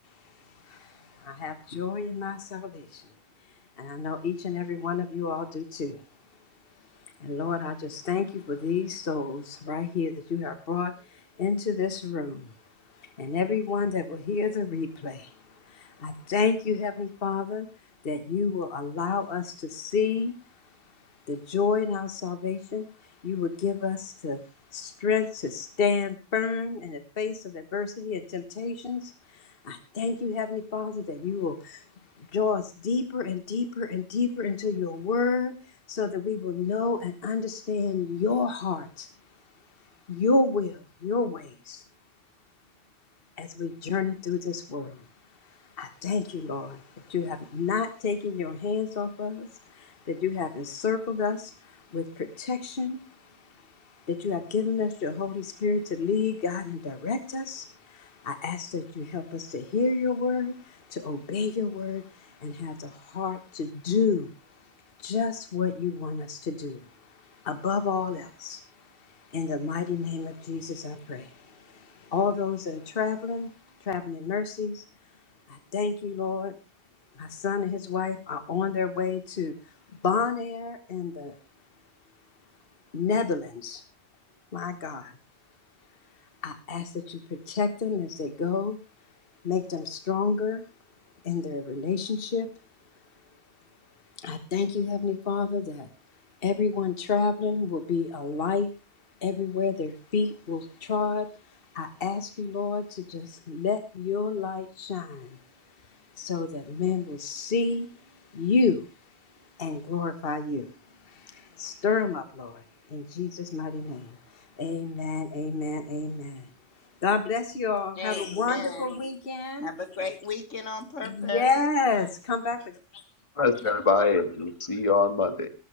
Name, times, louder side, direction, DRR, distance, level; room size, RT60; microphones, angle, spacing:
voice 1, 0.2-3.1 3.8-6.0 7.2-12.5 12.9-17.7 18.0-20.3 21.3-24.4 24.7-31.8 32.2-39.1 40.1-41.8 43.4-45.1 45.4-64.6 65.0-73.5 73.8-74.8 75.5-76.6 77.1-79.7 80.0-81.4 82.9-83.8 84.5-85.1 86.4-88.8 89.4-90.7 91.2-92.5 94.2-95.9 96.4-98.7 99.2-105.4 106.1-108.9 109.6-110.7 111.0-116.5 117.0-119.7 121.0-122.6, left 5 dB, 50° left, 8 dB, 1.5 m, -30 dB
voice 2, 118.0-118.9 119.6-121.5, left 4 dB, 85° left, 8 dB, 2.3 m, -35 dB
voice 3, 123.4-125.5, left 4 dB, 25° left, 8 dB, 1.8 m, -24 dB
17.5 x 14.5 x 3.3 m, 0.31 s
omnidirectional pair, 1.3 m